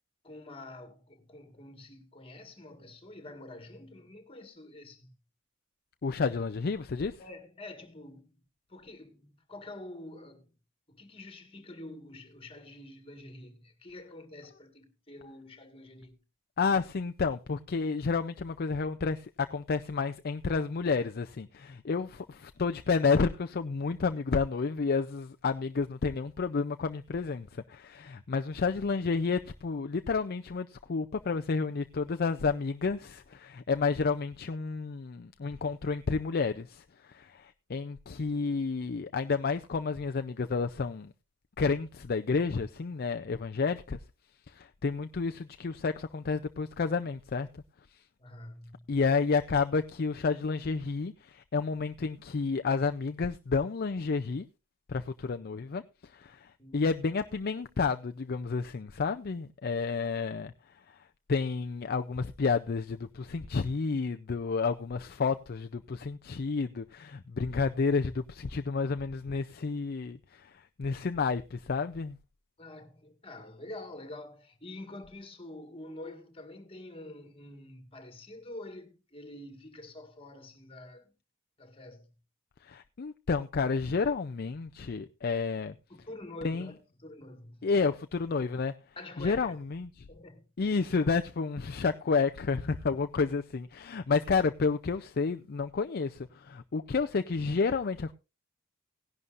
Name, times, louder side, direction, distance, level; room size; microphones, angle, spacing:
voice 1, 0.2-5.2 7.2-8.4 8.7-10.5 10.9-16.2 48.2-49.0 56.6-57.0 72.6-81.1 81.6-82.1 85.9-87.7 89.0-89.6 90.1-90.5, left 2 dB, 25° left, 1.9 m, -47 dB
voice 2, 6.0-7.1 16.6-41.1 41.6-44.0 44.5-47.5 48.9-54.5 54.9-60.5 60.9-61.0 61.3-72.2 82.6-85.7 86.4-86.7 87.6-88.7 89.2-89.9 90.6-98.1, left 4 dB, 50° left, 0.5 m, -30 dB
17.0 x 11.0 x 2.5 m
head